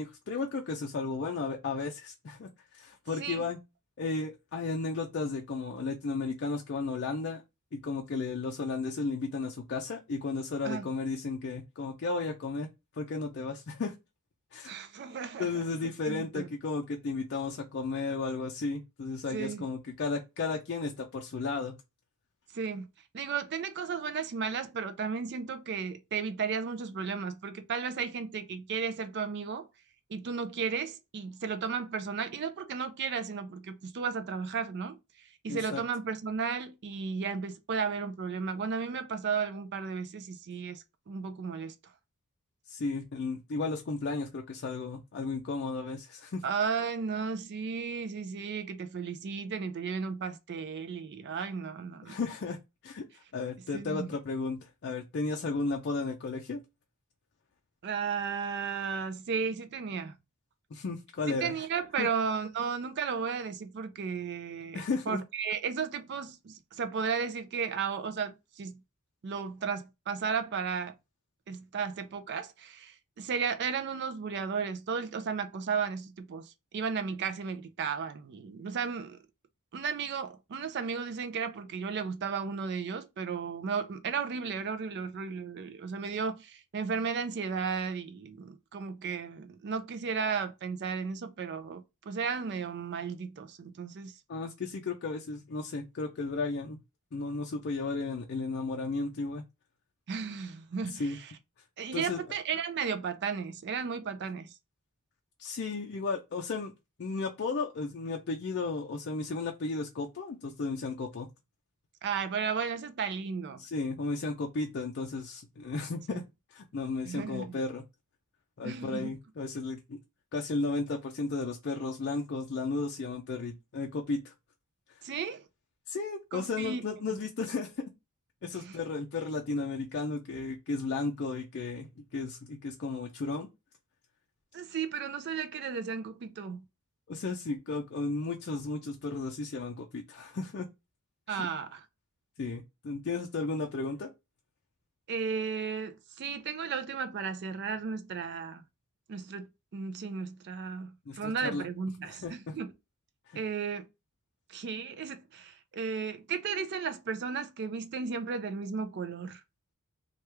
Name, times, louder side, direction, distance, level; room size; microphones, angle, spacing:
voice 1, 0.0-3.6 4.0-7.4 7.7-12.7 13.0-13.9 14.5-14.7 15.4-21.8 35.5-35.8 42.7-46.4 52.0-52.6 52.8-53.1 53.3-56.6 60.7-61.5 62.0-62.1 64.7-65.2 94.3-96.8 97.1-99.5 100.9-101.2 101.9-102.2 105.4-106.7 107.0-111.3 113.6-116.2 116.5-117.8 118.6-120.0 120.3-124.3 125.9-127.7 128.4-133.5 137.1-140.7 141.3-141.5 142.4-144.1 151.1-151.6 152.0-152.5 153.3-153.4, left 3 dB, 50° left, 0.4 m, -34 dB
voice 2, 14.6-15.6 16.1-16.5 19.3-19.6 22.5-22.9 23.1-29.7 30.1-41.7 46.4-52.2 53.7-54.1 57.8-60.1 61.3-68.7 69.2-70.9 71.5-79.2 79.7-94.1 100.1-101.3 101.8-104.5 112.0-113.7 116.1-116.2 117.0-117.6 118.6-119.1 125.0-125.4 126.3-126.8 128.6-128.8 134.5-136.6 141.3-141.9 145.1-148.6 149.1-149.5 149.7-152.7 153.4-153.9 154.5-159.4, right 6 dB, 50° right, 0.4 m, -34 dB
3.1 x 2.3 x 3.2 m
head